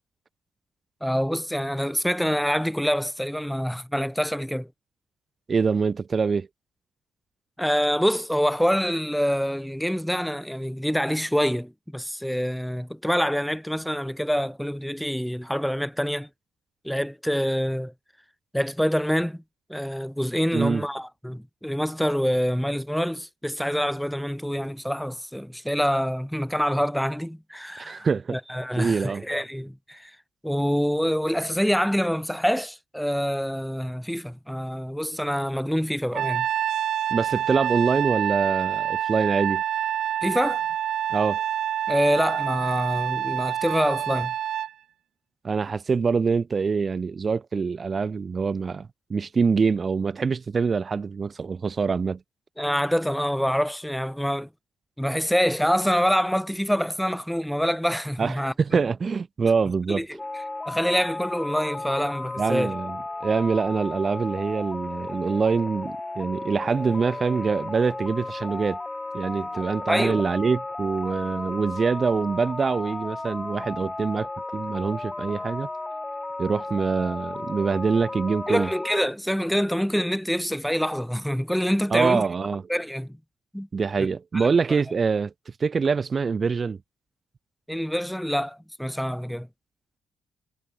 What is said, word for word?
آه بص، يعني انا سمعت ان الالعاب دي كلها، بس تقريبا ما ما لعبتهاش قبل كده. ايه ده؟ ما انت بتلعب ايه؟ آه بص، هو حوار ال- الجيمز ده انا يعني جديد عليه شويه، بس آه كنت بلعب، يعني لعبت مثلا قبل كده كول اوف ديوتي الحرب العالميه الثانيه. لعبت آه لعبت سبايدر مان، آه جزئين اللي هم امم ريماستر ومايلز مورالز. لسه عايز العب سبايدر مان اتنين يعني بصراحه، بس مش لاقي لها مكان على الهارد عندي. آه تقيل اه. يعني و- والاساسيه عندي لما بمسحهاش آه فيفا. آه بص انا مجنون فيفا بامان. بس بتلعب اونلاين ولا اوفلاين عادي؟ فيفا. اه. آه لا، ما ما اكتبها اوف لاين. انا حسيت برضه ان انت ايه يعني ذوقك في الالعاب اللي هو ما مش تيم جيم، او ما تحبش تعتمد على حد في المكسب والخساره عامه. عادة اه ما بعرفش يعني، ما ما بحسهاش يعني. اصلا لما بلعب مالتي فيفا بحس ان انا مخنوق، ما بالك بقى مع- اه بالظبط. اخلي اخلي لعبي كله اونلاين، فلا ما يا عم، بحسهاش. يا عم لا، انا الالعاب اللي هي ال- الاونلاين يعني الى حد ما فاهم جا- بدات تجيب لي تشنجات. يعني تبقى انت عامل اللي ايوه. عليك و... وزياده ومبدع، ويجي مثلا واحد او اتنين معاك في التيم ما لهمش في اي حاجه، يروح م... مبهدل لك الجيم سيبك كله. من كده، سيبك من كده، انت ممكن النت يفصل في اي لحظه. كل اللي انت بتعمله اه. تيجي اه. مرة تانية. دي حقيقه. بقول لك ايه، آه، تفتكر لعبه اسمها انفيرجن؟ انفيرجن؟ لا ما سمعتش عنها قبل كده.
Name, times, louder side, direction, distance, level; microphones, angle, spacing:
voice 1, 1.0-4.7 7.6-16.3 16.8-17.9 18.5-19.4 19.7-30.1 30.4-36.5 40.2-40.6 41.9-44.3 52.6-54.5 55.0-58.5 59.9-60.2 60.7-62.7 69.9-70.2 78.5-82.3 82.7-83.2 83.5-83.7 84.0-84.1 84.3-84.5 87.7-89.5, equal, ahead, 3.7 m, -26 dB
voice 2, 5.5-6.5 20.5-20.8 27.8-28.4 28.7-29.2 37.1-39.6 41.1-41.4 45.4-52.2 58.2-60.0 62.4-63.0 63.2-68.8 69.1-75.7 76.4-78.7 81.9-82.6 83.7-85.3 85.6-86.8, right 5 dB, 35° right, 2.8 m, -25 dB
Trumpet, 36.1-44.7, right 11 dB, 75° right, 6.8 m, -27 dB
sound 1, 60.2-79.1, left 2 dB, 15° left, 3.0 m, -34 dB
cardioid pair, 90°, 0 cm